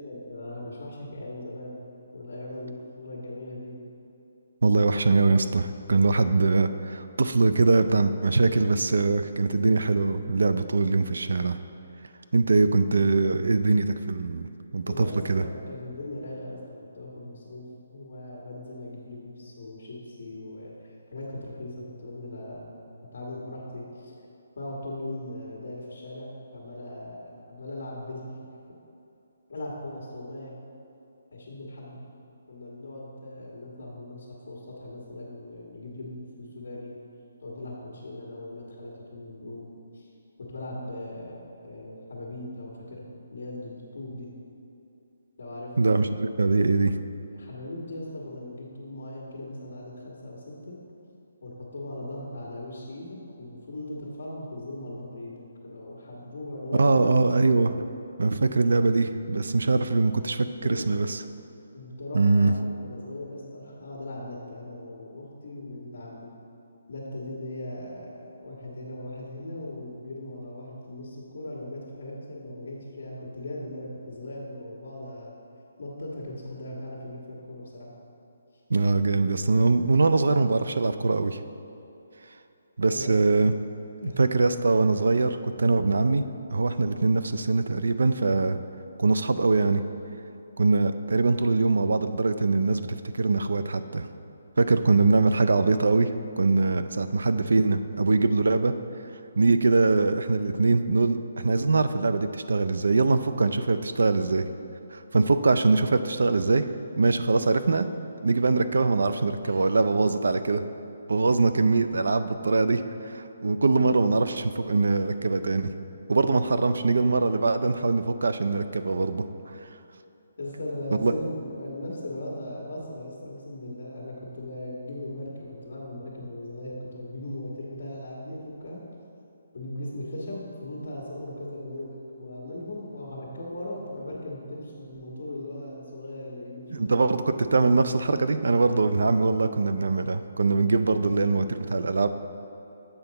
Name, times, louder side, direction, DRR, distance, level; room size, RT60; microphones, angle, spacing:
voice 1, 0.0-1.8 2.1-3.8 14.8-16.6 16.9-17.6 17.9-22.8 23.1-24.1 24.6-28.3 29.5-30.5 31.3-32.0 32.5-36.9 37.4-40.1 40.4-44.3 45.4-45.7 47.3-50.8 51.4-57.4 60.6-61.0 61.7-66.3 66.9-68.1 68.4-75.4 75.8-77.9 82.8-83.1 84.0-84.2 109.4-109.7 120.4-128.8 129.5-136.9 138.4-138.5, left 1 dB, 50° left, -5 dB, 1.4 m, -38 dB
voice 2, 4.6-11.6 12.3-15.4 45.8-47.0 56.7-57.8 58.2-61.2 62.1-62.5 78.7-81.4 82.8-83.5 84.2-86.2 86.5-88.6 89.0-89.8 90.6-92.9 93.1-94.1 94.6-96.1 96.4-98.7 99.4-104.5 104.9-106.6 107.0-107.9 108.2-110.6 111.1-115.7 116.1-119.5 121.0-121.1 136.7-142.1, right 3 dB, 75° right, 11 dB, 0.4 m, -22 dB
Keyboard (musical), 129.6-135.0, left 1 dB, 5° right, 1.1 m, -47 dB
7.8 x 5.7 x 4.0 m, 2.8 s
hypercardioid pair, 180°, 0 cm